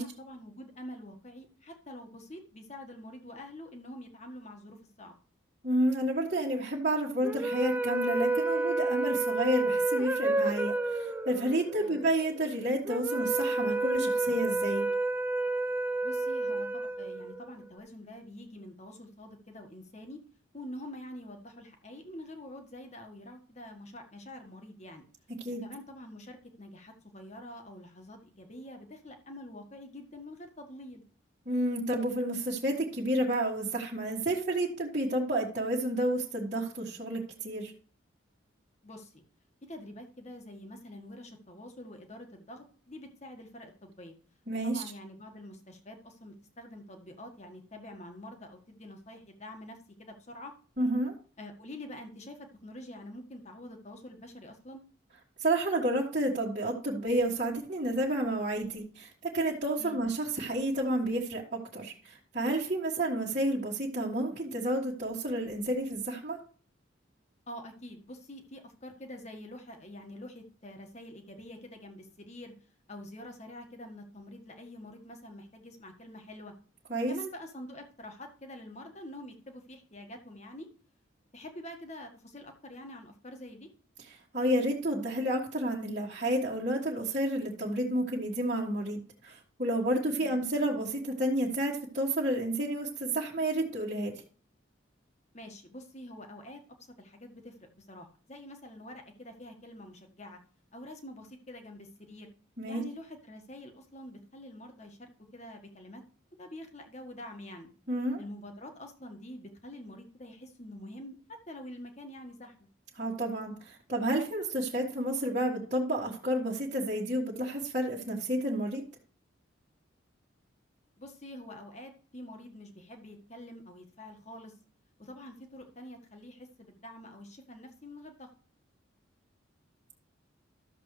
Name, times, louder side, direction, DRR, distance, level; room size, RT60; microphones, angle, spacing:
voice 1, 0.0-5.2 11.8-12.1 16.0-20.2 20.5-25.0 25.6-31.1 38.8-39.2 39.6-44.1 44.6-50.5 51.4-54.8 59.8-60.0 67.5-72.5 72.9-76.5 77.1-80.7 81.3-83.7 90.2-90.4 95.3-96.6 97.0-100.4 100.7-102.3 102.7-106.0 106.4-107.7 108.2-112.7 121.0-124.5 125.0-128.3, left 1 dB, 35° left, 4 dB, 1.7 m, -46 dB
voice 2, 5.6-14.9 25.4-25.6 31.5-37.7 44.5-44.8 50.8-51.1 55.4-66.4 76.9-77.1 84.3-94.2 102.6-102.8 107.9-108.2 113.0-118.8, right 1 dB, 40° right, -6 dB, 1.7 m, -30 dB
sound 1, 7.2-17.6, right 2 dB, 10° right, 0.5 m, -30 dB
13.0 x 7.5 x 3.2 m, 0.41 s
head